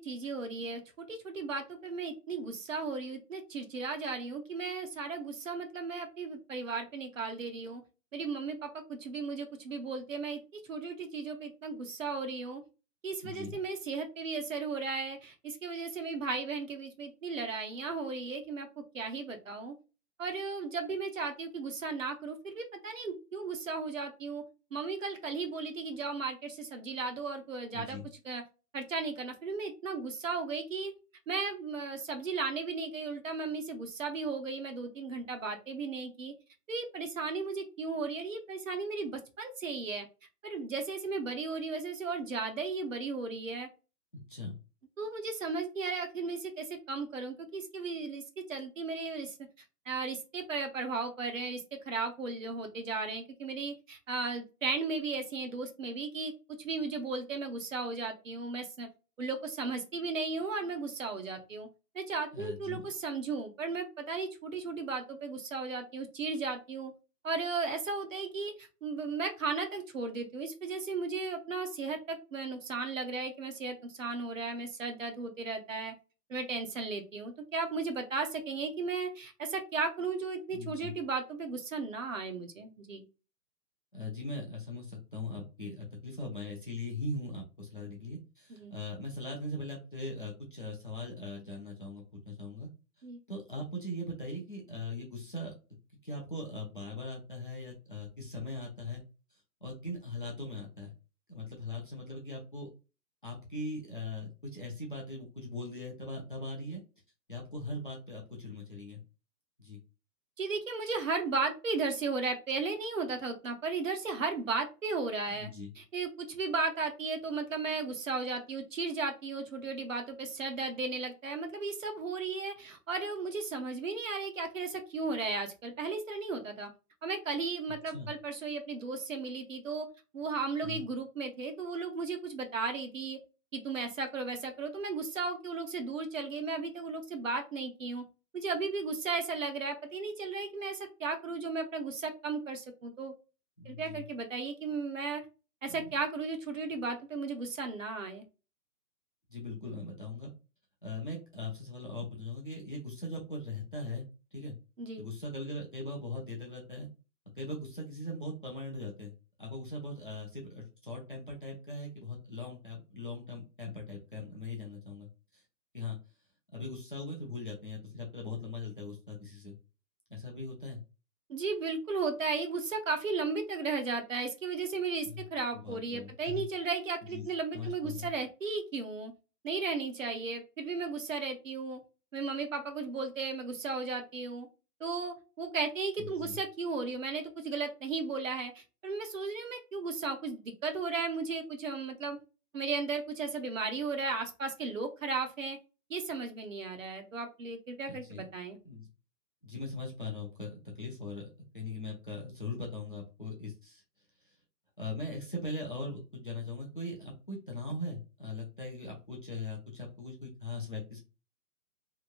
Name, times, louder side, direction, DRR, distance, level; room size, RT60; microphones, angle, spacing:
voice 1, 0.0-7.8 8.1-12.6 13.0-18.7 18.9-19.7 20.2-24.4 24.7-28.0 28.3-28.4 28.7-30.9 31.3-36.3 36.7-40.1 40.4-43.7 45.0-48.2 48.5-49.4 49.9-56.3 56.6-58.9 59.2-61.7 61.9-66.9 67.2-75.9 76.3-83.0 88.5-88.7 93.0-93.2 110.4-115.5 115.8-126.7 127.0-129.9 130.1-133.2 133.5-138.0 138.3-143.1 143.7-145.2 145.6-148.2 154.8-155.0 171.3-179.1 179.4-181.8 182.1-184.5 184.8-192.2 192.5-195.6 195.9-198.6, right 4 dB, 55° right, 6 dB, 0.5 m, -35 dB
voice 2, 13.2-13.5 27.7-28.0 44.3-44.6 62.3-62.9 80.5-80.9 83.9-92.7 93.3-95.5 96.0-99.0 99.6-100.9 101.3-102.7 103.2-106.8 107.3-109.0 109.6-109.8 115.3-115.7 127.9-128.1 130.6-130.9 143.6-144.0 145.7-145.9 149.3-150.3 150.8-154.1 154.3-154.5 155.0-156.9 157.4-159.1 159.4-165.4 165.7-166.0 166.5-169.6 170.1-170.8 175.1-175.2 175.5-176.4 177.1-177.3 177.5-178.1 186.0-186.4 197.9-198.3 198.6-198.9 199.4-201.3 201.5-203.8 204.8-211.0, left 2 dB, 35° left, -2 dB, 0.5 m, -40 dB
2.9 x 2.2 x 2.5 m, 0.31 s
hypercardioid pair, 165°, 49 cm